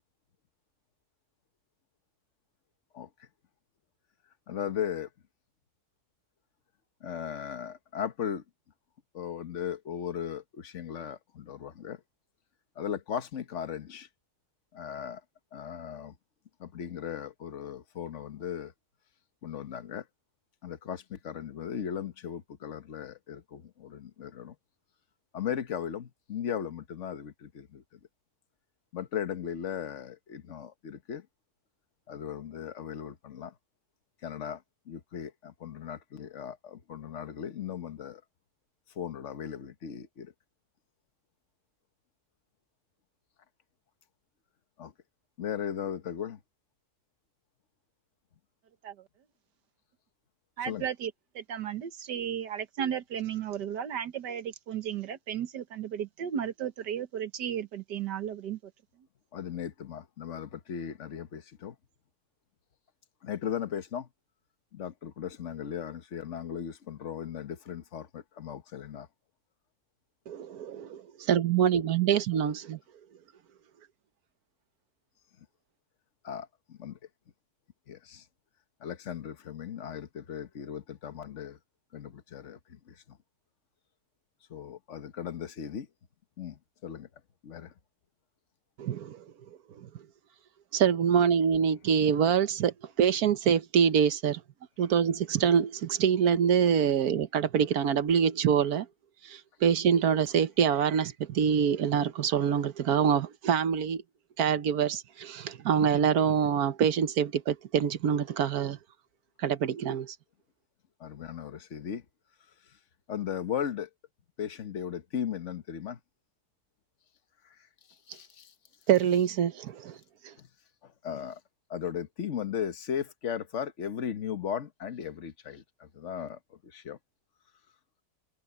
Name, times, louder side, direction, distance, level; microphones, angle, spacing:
voice 1, 2.9-3.3 4.5-5.1 7.0-8.4 9.1-12.0 12.7-14.1 14.7-15.2 15.5-16.2 16.6-18.7 19.4-20.1 20.6-24.5 25.3-27.8 28.9-31.3 32.1-33.5 34.2-38.2 38.9-40.3 44.8-44.9 45.4-46.4 50.6-50.9 59.3-61.8 63.2-64.1 64.7-69.1 76.2-77.0 77.9-78.2 78.8-81.6 81.9-83.2 84.5-85.9 86.4-87.1 87.4-87.7 111.0-112.0 112.6-112.8 113.1-113.9 114.4-116.0 117.4-117.7 118.1-118.5 120.4-120.5 120.8-121.4 121.7-127.0, left 8 dB, 50° left, 1.4 m, -37 dB
voice 2, 50.6-58.7, right 9 dB, 90° right, 1.8 m, -34 dB
voice 3, 70.3-71.0 71.3-72.8 88.8-89.2 90.7-94.4 94.8-98.9 99.2-104.0 104.4-108.8 109.4-110.2 118.9-119.9 120.2-120.3, right 8 dB, 65° right, 1.4 m, -25 dB
omnidirectional pair, 1.8 m